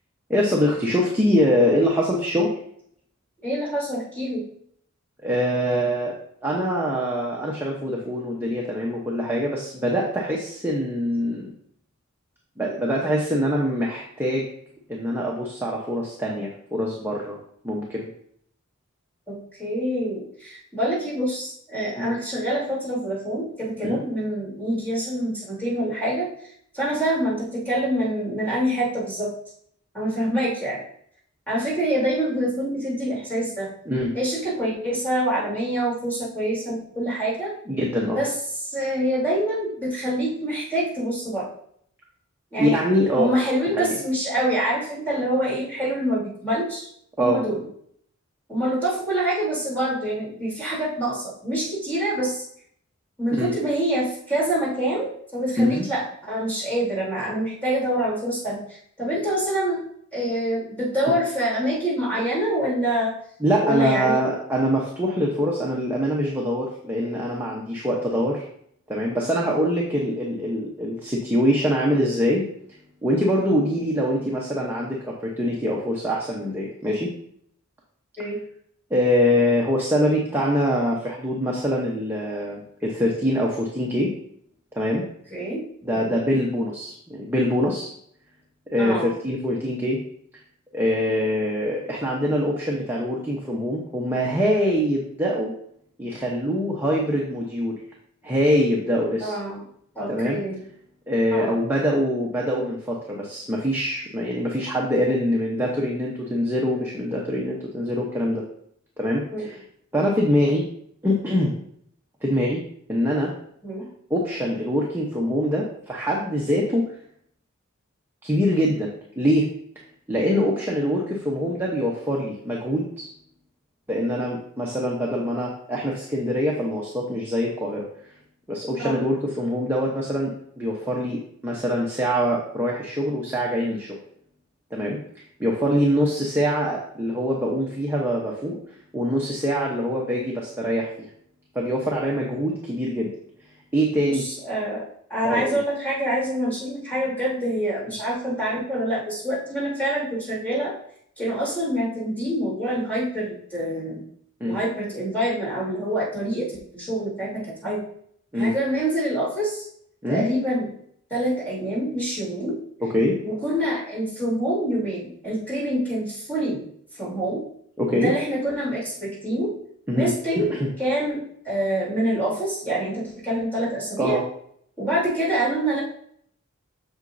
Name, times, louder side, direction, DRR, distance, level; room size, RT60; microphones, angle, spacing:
voice 1, 0.3-2.5 5.2-6.1 6.4-11.5 12.6-14.5 14.9-17.4 17.6-18.1 22.0-22.1 23.8-24.0 33.9-34.1 37.7-38.2 42.6-43.3 43.8-44.0 47.2-47.4 53.4-53.5 55.6-55.9 63.4-68.5 68.9-72.4 73.0-77.1 78.9-84.1 84.7-85.0 85.8-87.9 88.7-90.0 90.7-95.5 96.0-97.7 98.2-99.3 100.1-100.4 101.1-108.4 109.0-109.6 109.9-110.7 111.0-111.5 112.2-112.6 112.9-113.3 114.1-116.9 118.2-118.9 119.2-119.5 120.1-123.1 123.9-127.9 128.5-130.3 130.6-134.0 134.7-135.0 135.4-138.6 138.9-141.1 141.5-143.1 143.7-144.2 145.2-145.5 154.4-154.6 158.3-158.5 160.0-160.2 162.9-163.2 167.8-168.1 169.9-170.7 174.0-174.2, equal, 10° right, -3 dB, 0.9 m, -24 dB
voice 2, 3.4-4.4 19.3-26.3 26.7-29.3 29.9-30.8 31.5-33.7 34.1-37.5 38.1-38.3 38.7-41.5 42.5-42.8 43.1-46.9 47.2-47.6 48.5-52.4 53.2-59.8 60.1-63.1 63.6-64.2 78.2-78.4 85.3-85.6 85.9-86.2 88.8-89.1 99.2-99.6 99.9-100.6 101.3-101.5 109.3-109.5 113.6-113.8 128.8-128.9 144.1-150.7 151.2-154.0 154.4-157.8 158.3-159.7 160.1-160.7 161.1-162.6 163.2-166.6 166.9-167.4 167.9-169.5 169.9-174.2 174.8-175.8, right 1 dB, 5° left, -7 dB, 3.2 m, -26 dB
7.9 x 6.8 x 2.7 m, 0.66 s
head